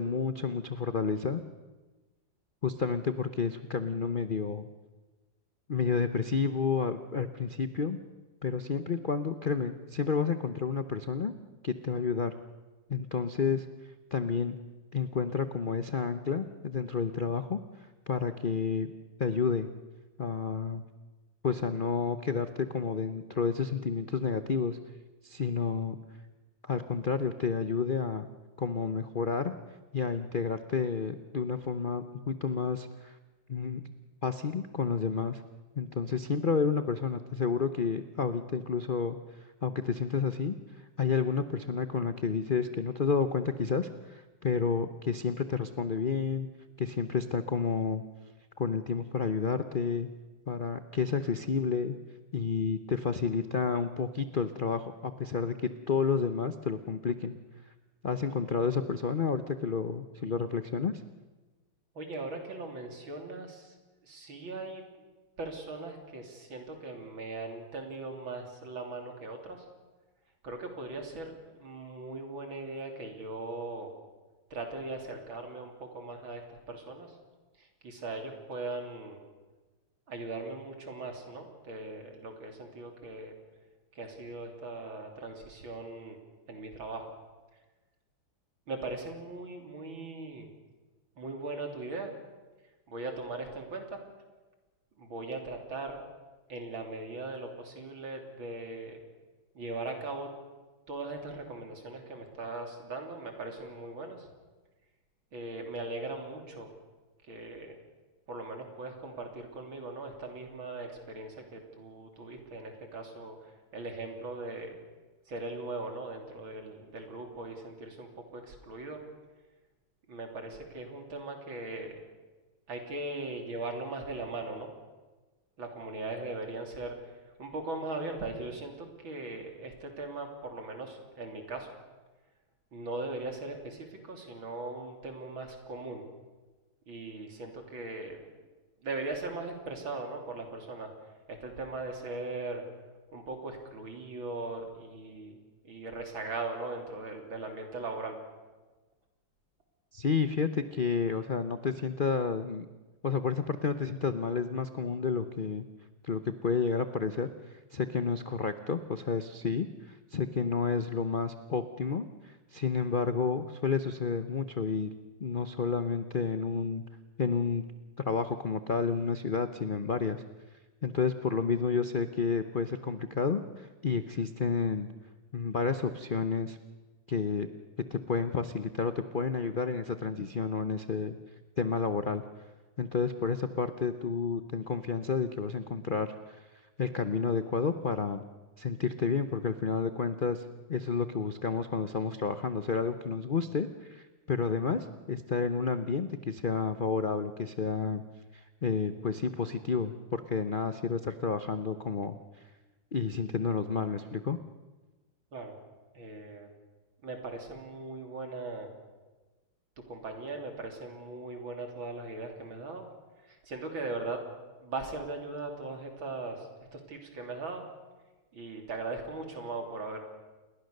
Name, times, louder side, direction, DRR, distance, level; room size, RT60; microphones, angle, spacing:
voice 1, 0.0-1.4 2.6-4.7 5.7-8.0 8.4-11.3 11.6-12.3 12.9-13.7 14.1-14.6 14.9-17.6 18.1-18.9 19.2-19.7 20.2-20.8 21.4-24.8 25.2-26.0 26.6-28.3 28.6-29.5 29.9-33.2 33.5-33.8 34.2-35.4 35.8-39.2 39.6-40.5 41.0-46.5 46.8-48.0 48.6-50.1 50.5-52.0 52.3-57.4 58.0-60.9 149.9-152.7 153.0-155.7 156.0-157.3 157.7-164.9 165.2-166.8 167.2-167.6 168.0-170.2 170.8-174.9 175.3-176.6 177.1-177.5 177.9-181.2 181.6-182.2 182.8-186.4 186.8-188.2 188.6-190.4 190.7-198.0 198.3-202.2 202.9-204.4, left 5 dB, 60° left, 10 dB, 0.5 m, -30 dB
voice 2, 62.0-63.7 64.0-64.8 65.4-69.7 70.4-73.9 74.5-77.2 77.6-79.2 80.1-83.3 84.0-86.2 86.5-87.1 88.7-90.5 91.2-92.1 92.9-94.0 95.0-96.0 96.5-99.0 99.6-100.3 100.9-104.3 105.3-106.7 107.3-107.8 108.3-113.3 113.7-114.8 115.3-119.0 120.1-122.0 122.7-124.7 125.6-127.0 127.4-131.7 132.7-136.0 136.9-138.2 138.8-140.9 141.3-142.6 143.1-145.4 145.6-148.2 205.3-205.6 205.9-206.5 207.0-208.7 209.9-212.8 213.3-214.2 214.6-217.6 218.3-220.0, right 2 dB, 80° right, 3 dB, 4.0 m, -39 dB
28.5 x 21.0 x 6.6 m, 1.2 s
omnidirectional pair, 2.2 m